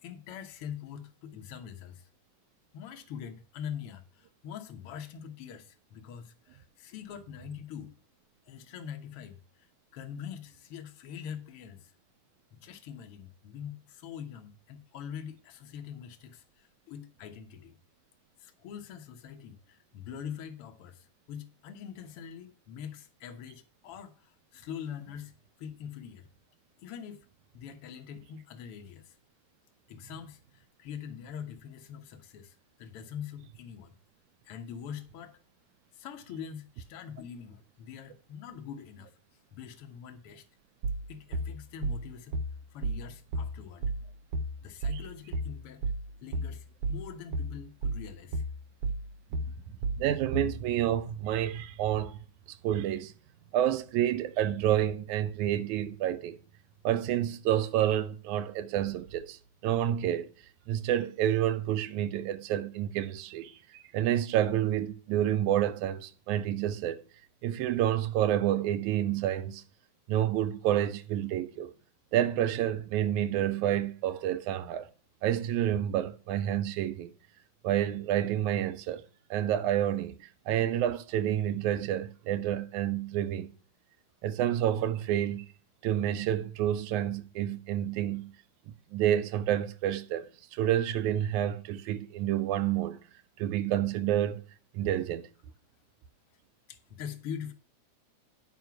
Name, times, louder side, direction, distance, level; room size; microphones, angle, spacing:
voice 1, 0.0-2.1 2.7-7.9 8.5-9.4 9.9-11.9 12.6-17.7 18.4-25.3 25.6-26.3 26.8-27.2 27.5-29.1 29.9-34.0 34.5-35.4 35.9-39.1 39.5-40.5 41.1-42.4 42.7-43.9 44.6-45.8 46.2-48.4 96.7-97.5, left 8 dB, 60° left, 1.8 m, -43 dB
sound 1, 40.8-50.6, right 2 dB, 65° right, 1.8 m, -33 dB
voice 2, 50.0-52.2 52.6-53.1 53.5-56.4 56.8-60.3 60.7-67.0 67.4-69.6 70.1-71.7 72.1-74.9 75.2-77.1 77.6-79.0 79.3-83.5 84.2-85.5 85.8-88.3 88.9-93.0 93.4-94.4 94.7-95.3, right 11 dB, 80° right, 2.2 m, -29 dB
9.5 x 5.7 x 5.8 m
omnidirectional pair, 3.4 m